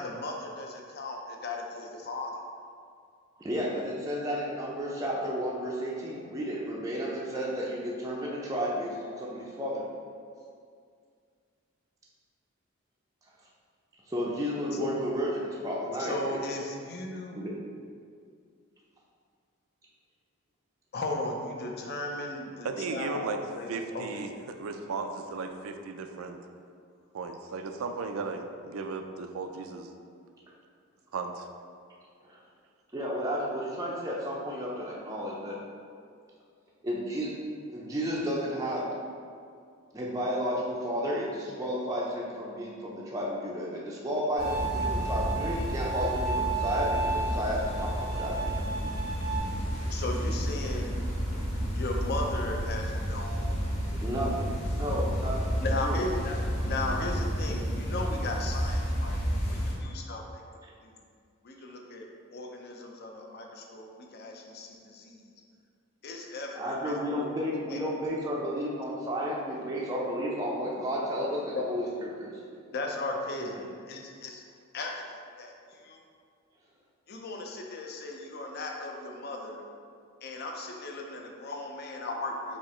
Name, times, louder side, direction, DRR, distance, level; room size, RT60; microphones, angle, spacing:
voice 1, 0.0-2.3 14.7-14.9 16.0-17.5 20.9-23.7 23.9-24.1 49.9-50.9 51.7-53.7 55.6-60.4 60.8-60.9 61.4-65.2 66.0-67.8 69.7-69.8 71.5-71.6 72.7-73.6 73.9-74.4 74.7-76.0 77.1-79.6 80.2-82.6, left 2 dB, 50° left, 1 dB, 0.5 m, -36 dB
voice 2, 3.4-9.8 14.1-16.4 17.3-17.5 32.3-32.4 32.9-35.6 36.8-37.3 37.7-38.8 39.9-48.6 54.0-56.0 66.6-72.4 73.5-73.6, equal, 15° right, -5 dB, 0.4 m, -32 dB
voice 3, 22.6-23.4 23.7-26.4 27.1-29.9 31.1-31.5, right 4 dB, 80° right, 6 dB, 0.4 m, -36 dB
Bowed string instrument, 44.4-49.4, right 4 dB, 80° left, 1.1 m, -33 dB
sound 1, 44.4-59.7, equal, 35° left, 1.2 m, -31 dB
4.4 x 2.9 x 4.2 m, 2.2 s
head